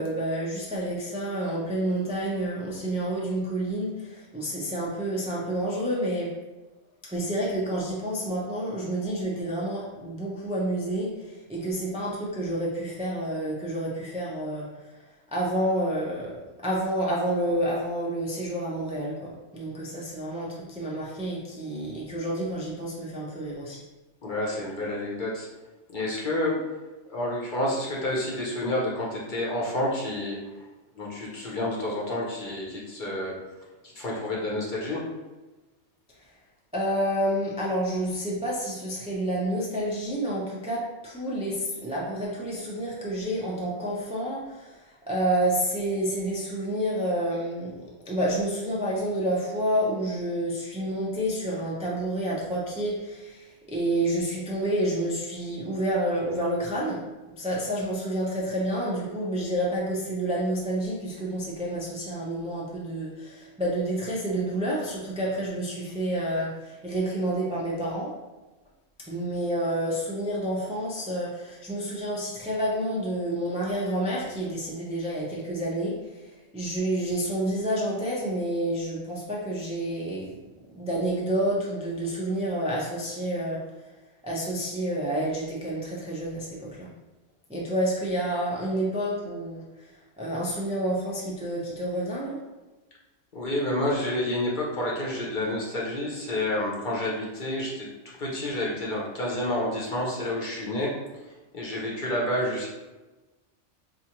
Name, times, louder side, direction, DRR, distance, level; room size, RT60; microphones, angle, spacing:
voice 1, 0.0-6.3 7.1-23.8 36.2-36.3 36.7-57.0 57.4-68.1 69.1-80.4 80.7-83.6 84.2-86.9 87.5-92.4, right 1 dB, 10° right, -5 dB, 0.3 m, -29 dB
voice 2, 24.2-25.5 25.9-26.6 27.1-30.4 30.9-33.4 33.8-35.0 93.3-100.9 101.5-102.7, left 1 dB, 50° left, -3 dB, 0.8 m, -29 dB
4.3 x 2.4 x 2.9 m, 1.1 s
omnidirectional pair, 1.2 m